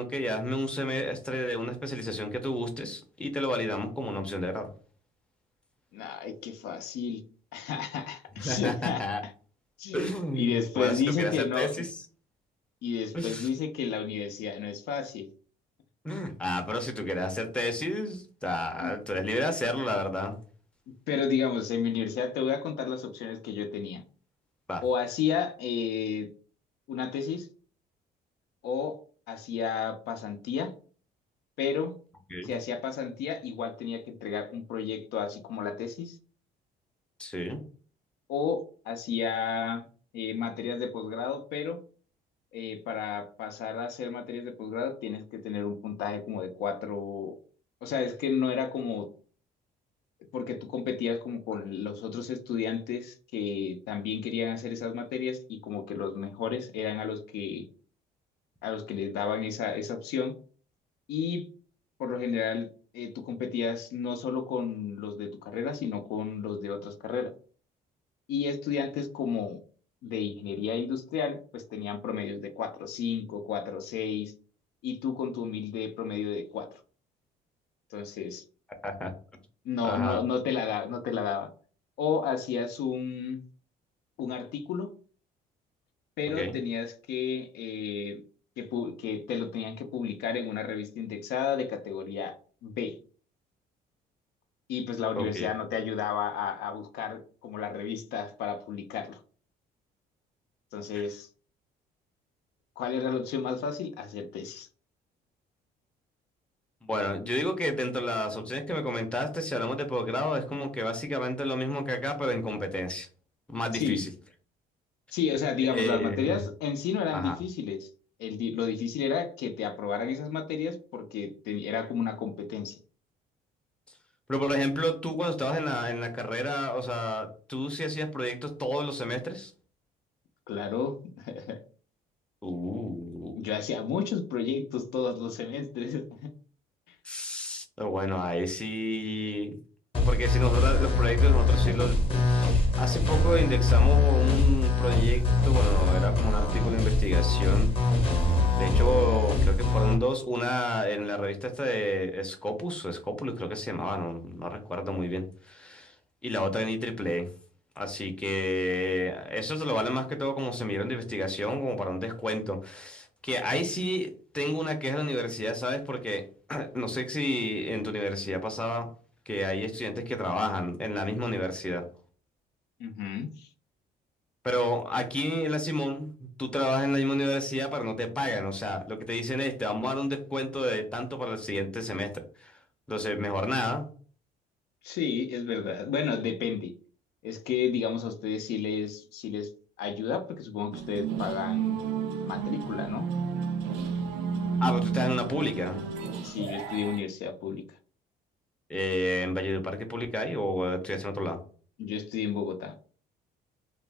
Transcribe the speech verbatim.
que ya hazme un semestre de una especialización que tú gustes y te lo validamos como una opción de grado. Ay, qué fácil. Y después ¿Puedes tú dice quieres que hacer no, tesis? y después dice que la universidad no es fácil. Ah, pero si tú quieres hacer tesis, ta- tú eres libre de hacerlo, la verdad. Pero digamos, en mi universidad te voy a contar las opciones que yo tenía. Va. O hacía eh, una tesis o hacía pasantía, pero si Ok. hacía pasantía igual tenía que entregar un proyecto así como la tesis, Sí. o hacía eh, materias de posgrado, pero eh, para pasar a hacer materias de posgrado tienes que tener un puntaje como de cuatro, o sea, es que no era como, porque tú competías como con los otros estudiantes que también querían hacer esas materias y como que los mejores eran a los que, a los que les daban esa, esa opción y por lo general eh, tú competías no solo con los de tu carrera, sino con los de otras carreras. Y estudiantes como de ingeniería industrial, pues tenían promedios de cuatro punto cinco, cuatro punto seis, y tú con tu humilde promedio de cuatro. Entonces, no, no, Ajá. no te la da, no te la daba. O hacías un, un artículo, pero Ok. tenías que, eh, que, pu- que te lo tenían que publicar en una revista indexada de categoría B. Y pues la Ok. universidad no te ayudaba a, a buscar como las revistas para publicarlo. Entonces, ¿cuál era la opción más fácil? Hacer tesis. Bueno, yo digo que dentro de las opciones que me comentaste, si hablamos de posgrado, es como que básicamente lo mismo que acá, pero en competencia. Más Sí, difícil. sí, o sea, digamos, las Eh, materias en sí no eran ajá. difíciles. El, di- lo difícil era que te aprobaran esas materias porque te- era como una competencia. Pero por ejemplo, tú cuando estabas en la, en la carrera, o sea, ¿tú sí hacías proyectos todos los semestres? Claro, Uh. yo hacía muchos proyectos todos los semestres. Pero bueno, ahí sí. Porque si nosotros los proyectos nosotros sí los. Hace poco indexamos un proyecto, bueno, era como un artículo de investigación. De hecho, creo que fueron dos. Una en la revista esta de Scopus o Scopulus, creo que se llamaba, no, no recuerdo muy bien. Y la otra en I triple E. Así que eso se lo vale más que todo como semillero de investigación, como para un descuento. Que ahí sí tengo una queja de la universidad, ¿sabes? Porque no sé si en tu universidad pasaba que hay estudiantes que trabajan en la misma universidad. Ujú. Pero aquí en la Simón, tú trabajas en la misma universidad, pero no te pagan. O sea, lo que te dicen es, te vamos a dar un descuento de tanto para el siguiente semestre. Entonces, mejor nada. Sí, es verdad. Bueno, depende. Es que, digamos, a ustedes sí les, sí les ayuda porque supongo que ustedes pagan matrícula, ¿no? Ah, pero tú estás en una pública. Sí, yo estudié en universidad pública. Eh, ¿en Valledupar qué pública hay o estoy en otro lado? Yo estudié en Bogotá.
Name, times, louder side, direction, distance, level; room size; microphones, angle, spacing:
voice 1, 0.0-4.7 8.4-9.2 9.9-11.9 13.1-13.5 16.0-20.4 24.7-24.8 32.3-32.5 37.2-37.6 78.8-79.1 79.8-80.2 86.3-86.5 95.2-95.5 100.9-101.1 106.8-113.1 113.5-114.1 115.7-116.4 117.1-117.4 124.3-129.5 132.4-133.4 137.0-139.6 140.1-142.0 142.2-148.2 148.6-155.9 156.2-157.3 157.8-164.1 164.3-168.9 169.3-171.8 174.4-176.1 176.4-182.6 182.9-183.9 194.6-195.8 198.7-201.4, left 1 dB, 5° left, 0.5 m, -31 dB
voice 2, 5.9-7.2 7.5-9.0 9.8-10.1 10.4-11.7 12.8-15.3 18.8-18.9 21.1-24.0 24.8-26.3 26.9-27.5 28.6-29.0 29.3-30.7 31.6-31.9 32.4-36.2 38.3-39.9 40.1-41.8 42.5-47.3 47.8-49.1 50.3-57.7 58.6-60.3 61.1-61.4 62.0-62.7 62.9-67.3 68.3-69.6 70.0-74.3 74.8-76.7 77.9-78.4 79.6-81.5 82.0-83.4 84.2-84.9 86.2-88.2 88.6-92.3 92.6-92.9 94.7-99.2 100.7-101.3 102.8-104.7 113.7-114.0 115.1-117.9 118.2-122.8 130.5-131.6 133.3-136.1 172.8-173.5 184.8-186.7 187.2-189.5 189.8-191.8 192.2-193.1 196.2-197.6 201.8-202.7, left 7 dB, 75° left, 0.5 m, -32 dB
sound 1, 139.9-149.9, left 3 dB, 35° left, 0.8 m, -23 dB
sound 2, 190.7-197.0, right 6 dB, 90° right, 0.5 m, -31 dB
2.4 x 2.0 x 3.3 m
cardioid pair, 110°, 17 cm